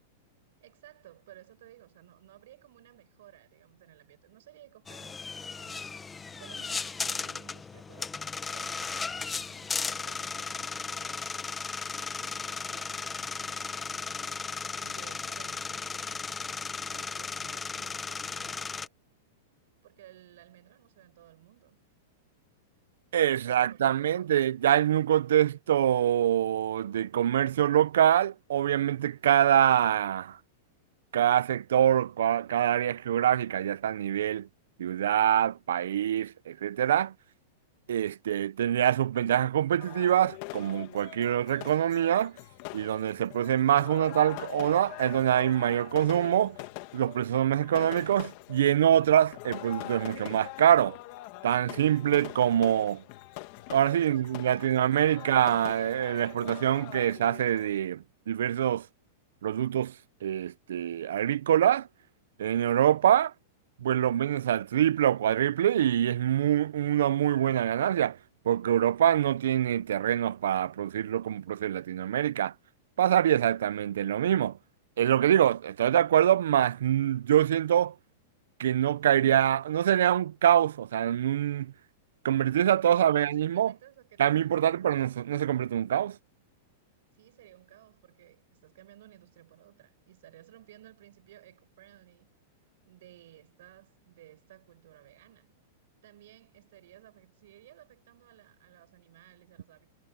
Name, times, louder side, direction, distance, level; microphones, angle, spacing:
voice 1, 0.6-5.9 6.3-11.2 11.9-14.5 14.8-18.9 19.8-21.8 23.4-24.4 53.9-55.6 82.9-84.9 87.1-92.3 92.9-95.5 96.0-99.9, right 14 dB, 60° right, 5.6 m, -56 dB
sound 1, 4.9-18.9, left 5 dB, 10° left, 0.8 m, -36 dB
voice 2, 23.1-30.4 31.1-34.5 34.8-37.1 37.9-42.3 42.7-46.6 46.9-51.0 51.4-53.0 53.7-58.9 59.4-59.9 60.2-61.9 62.4-63.3 63.8-68.1 68.5-72.5 73.0-74.6 75.0-77.9 78.6-81.7 82.2-83.7 84.2-86.2, right 10 dB, 85° right, 0.5 m, -25 dB
sound 2, 39.8-57.8, left 20 dB, 40° left, 1.7 m, -44 dB
supercardioid pair, 170°, 0 cm